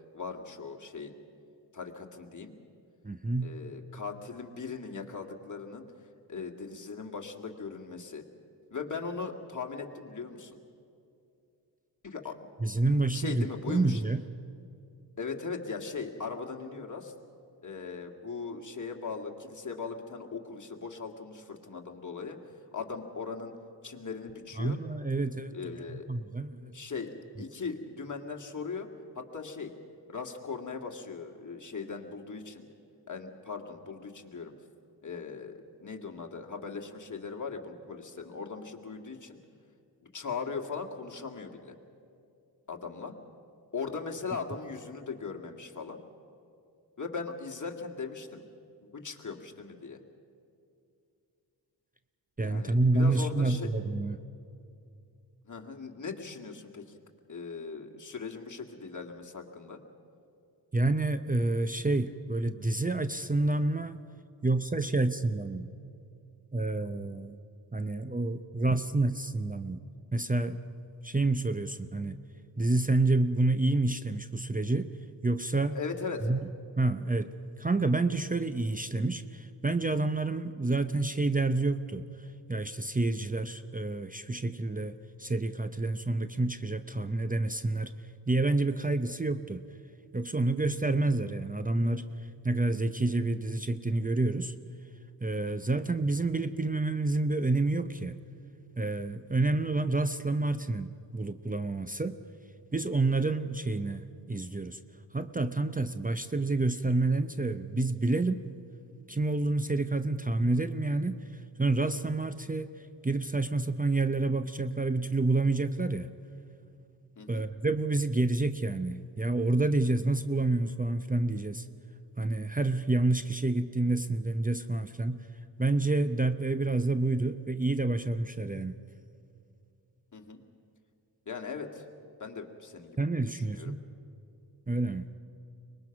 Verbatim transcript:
varmış o şeyin, tarikatın diyeyim. Hı hı. E, katilin birinin yakaladıklarının e, dizinin başında görünmesi. Ve ben onu tahmin ettim, biliyor musun? Çünkü dizinin başında şey değil mi? Buymuş. Ya. Evet evet ya, şey, arabadan iniyor az. Ee, bu şeye bağlı, kiliseye bağlı bir tane okul işte boşaltılmış fırtınadan dolayı. Adam oranın çimlerini biçiyor. Aa, evet evet. Ee, şey, iki dümenden soruyor. Hatta şey, rast kornaya basıyor şeyden bulduğu için. Yani pardon, bulduğu için diyorum. Ee, neydi onun adı? Haberleşme şeyleri var ya bu polislerin. Oradan bir şey duyduğu için çağırıyor falan, konuşamıyor bile adamla. Orada mesela adamın yüzünü de görmemiş falan. Ve ben izlerken demiştim, bu çıkıyormuş değil mi diye. Yani tamam, biraz orada şey... Ne düşünüyorsun peki ee, sürecin bu şekilde ilerlemesi hakkında? Yani e, şey, böyle dizi açısından mı yoksa şey açısından mı? Ee, hani o Rust'ın açısından mı? Mesela şey mi soruyorsun, hani dizi sence bunu iyi mi işlemiş bu süreci, yoksa? Evet evet. Ha, evet. Kanka bence şöyle iyi işlemiş. Bence adamların zaten şey derdi yoktu. Ya işte seyirciler e, hiçbir şekilde seri katilin sonunda kim çıkacak tahmin edemesinler diye bence bir kaygısı yoktu. Yoksa onu göstermezler yani. Adamlar ne kadar zekice bir dizi çektiğini görüyoruz. E, zaten bizim bilip bilmememizin bir önemi yok ki. E, önemli olan Rust'la Martin'in bulup bulamaması. Biz onların şeyini izliyoruz. Hatta tam tersi, başta bize göstermelerinin sebebi biz bilelim, kim olduğunu, seri katilini tahmin edelim yani. Sonra Rust'la Marty girip saçma sapan yerlere bakacaklar, bir türlü bulamayacaklar ya. Ee, ve bu bizi gelecek yani. Ya orada diyeceğiz, nasıl bulamıyoruz falan filan diyeceğiz. Hani her yanlış kişiye gittiğinde sinirleneceğiz falan filan. Bence dertleri biraz da buydu ve iyi de başarmışlar yani. Hı hı. Yani evet, ben de senin gibi Sen ne düşünüyorsun? Öyle mi?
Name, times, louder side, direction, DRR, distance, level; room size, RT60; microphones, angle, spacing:
voice 1, 0.1-1.2 1.7-2.5 3.4-5.8 6.3-8.2 8.7-10.6 12.0-12.4 13.1-14.0 15.2-17.1 17.6-22.4 22.7-23.5 23.8-24.8 25.5-26.1 26.7-27.1 27.4-28.9 29.2-29.7 30.1-32.7 33.1-34.5 35.0-39.4 40.1-41.8 42.7-43.1 43.7-46.0 47.0-48.4 48.8-50.0 52.4-53.7 55.4-57.0 57.3-59.8 75.7-76.3 95.5-95.7 117.2-117.4 130.1-130.4 131.3-131.8 132.2-133.0 133.3-133.8, left 5 dB, 40° left, 2 dB, 2.2 m, -39 dB
voice 2, 3.0-3.5 12.6-14.2 24.6-26.7 52.4-54.2 60.7-64.0 64.4-65.7 66.5-67.4 67.7-69.8 70.1-70.6 71.0-72.2 72.6-74.9 75.2-75.8 76.2-76.4 76.8-77.3 77.6-84.9 85.2-87.9 88.3-89.6 90.1-92.1 92.4-94.5 95.2-98.2 98.8-102.2 102.7-104.8 105.1-108.5 109.1-111.2 111.6-112.7 113.0-116.1 117.3-121.7 122.2-125.2 125.6-128.7 133.0-133.8 134.7-135.1, right 2 dB, 20° right, 10 dB, 0.7 m, -28 dB
24.0 x 20.5 x 6.0 m, 2.5 s
cardioid pair, 55°, 46 cm